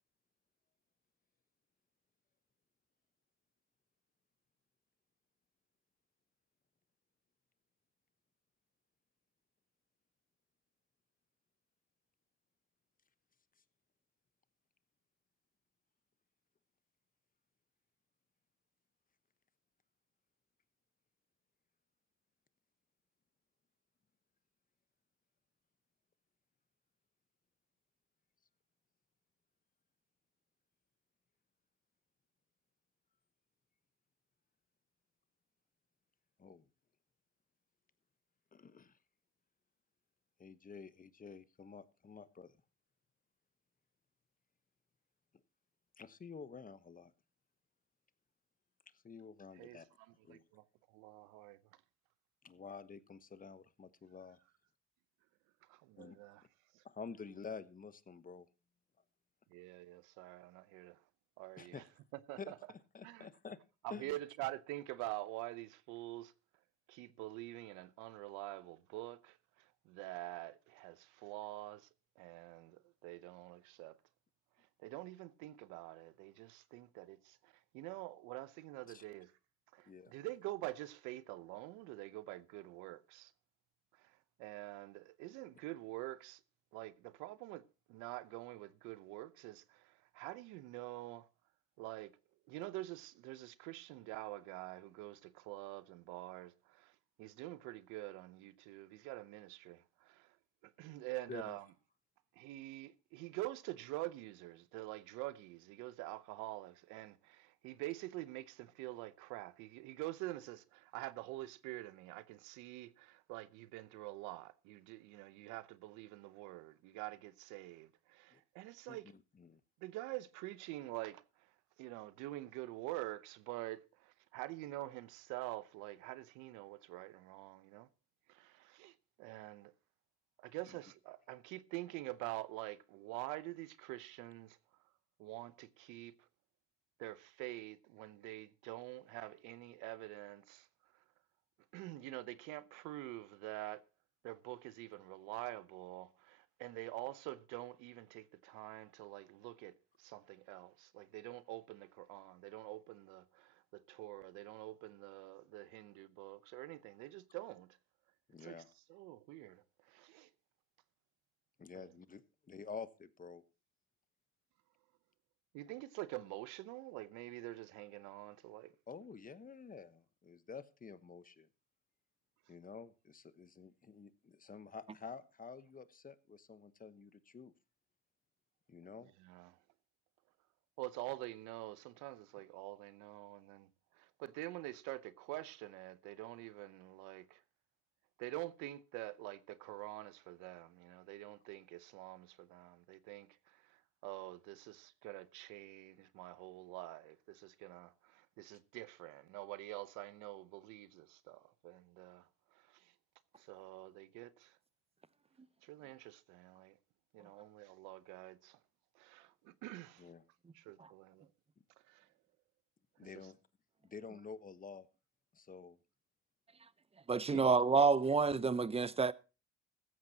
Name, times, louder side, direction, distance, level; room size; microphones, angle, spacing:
voice 1, 38.5-39.0 40.4-42.5 46.0-47.1 49.0-49.9 50.2-50.4 52.4-54.4 56.0-56.2 56.8-58.5 61.6-61.8 62.4-63.6 63.9-64.1 78.9-79.0 79.9-80.2 101.3-101.6 118.3-118.4 118.9-119.0 119.4-119.6 158.3-158.7 161.6-163.4 168.9-171.5 172.5-177.5 178.7-179.1 210.0-210.2 213.0-213.4 213.8-214.9 215.3-215.8 217.2-217.5, left 5 dB, 30° left, 1.1 m, -50 dB
voice 2, 49.5-50.7 50.9-51.6 55.6-56.5 56.7-56.8 59.5-61.0 61.4-61.8 62.3-62.6 63.0-63.3 63.8-66.3 66.9-71.9 72.2-74.0 74.8-79.3 79.7-83.3 83.9-86.4 86.7-91.3 91.8-92.2 92.5-100.4 100.6-101.7 102.3-119.1 119.8-127.9 128.3-129.7 130.4-134.6 135.2-136.3 137.0-140.7 141.7-143.8 144.2-157.8 158.4-158.6 158.9-160.3 161.7-161.9 165.5-168.7 179.0-179.6 180.8-187.4 188.2-202.9 203.4-204.6 205.6-206.8 207.1-208.6 208.9-210.1 210.5-211.3 211.8-212.1 213.0-213.3 217.2-217.4, right 18 dB, 85° right, 0.8 m, -47 dB
voice 3, 217.1-219.1, right 5 dB, 20° right, 0.7 m, -29 dB
16.0 x 14.0 x 2.8 m
supercardioid pair, 80°, 29 cm